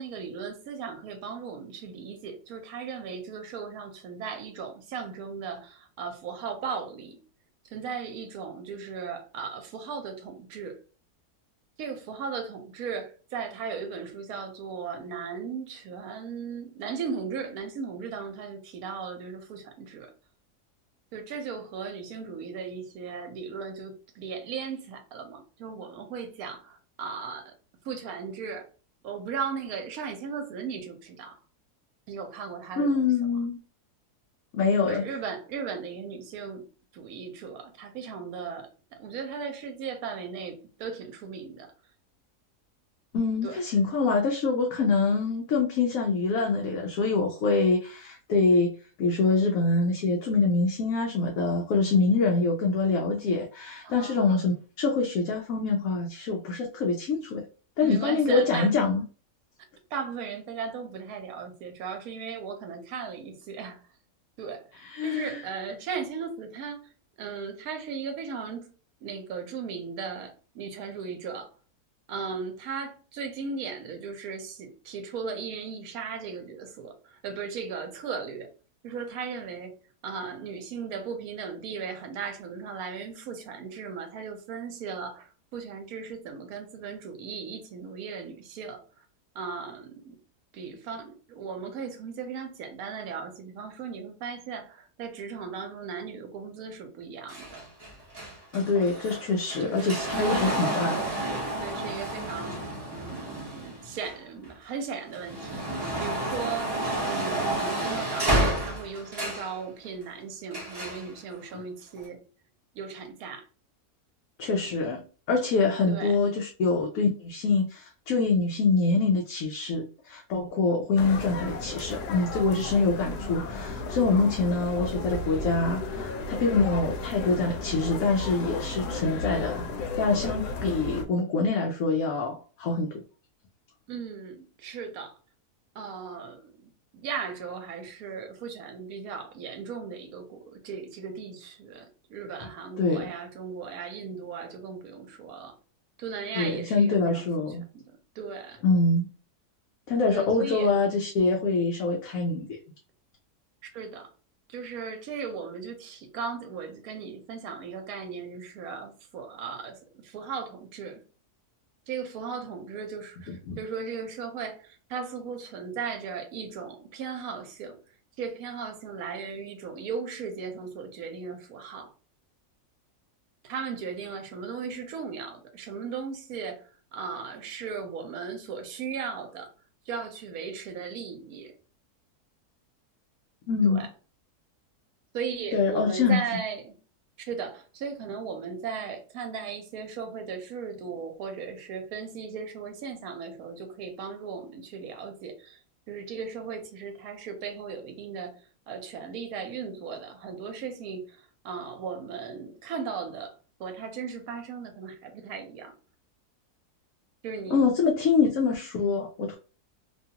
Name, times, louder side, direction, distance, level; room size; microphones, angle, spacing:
voice 1, 0.0-7.2 7.7-10.8 11.8-20.1 21.1-27.5 27.8-28.7 29.0-31.4 32.1-33.4 34.9-36.7 36.9-41.7 43.4-43.6 53.8-54.5 57.8-58.7 59.9-63.8 64.4-66.9 67.2-68.7 69.0-71.5 72.1-78.5 78.8-79.7 80.0-88.8 89.3-90.2 90.5-97.6 99.6-101.1 101.6-102.6 102.9-106.7 107.0-112.2 112.7-113.5 115.9-116.2 133.9-135.1 135.7-145.6 146.0-147.5 147.7-148.6 150.1-150.8 153.6-154.1 154.5-161.0 161.9-167.8 168.2-171.9 173.4-179.5 179.9-181.5 183.6-183.9 185.1-186.8 187.2-195.6 195.9-205.7 207.2-207.6, right 6 dB, 70° right, 1.1 m, -37 dB
voice 2, 32.8-33.6 34.5-35.0 43.1-57.4 57.8-59.0 64.9-65.4 98.5-101.0 114.4-115.0 115.3-129.7 130.0-132.9 142.8-143.1 146.4-147.6 148.6-149.1 149.9-152.6 163.3-163.6 183.5-183.8 185.5-186.2 207.5-209.4, left 3 dB, 70° left, 0.9 m, -25 dB
sound 1, 97.3-104.5 105.0-109.5 110.5-111.1 112.0-112.1, right 1 dB, 25° right, 0.6 m, -31 dB
sound 2, 121.0-131.0, left 3 dB, 85° left, 1.2 m, -34 dB
2.8 x 2.3 x 2.8 m
omnidirectional pair, 1.7 m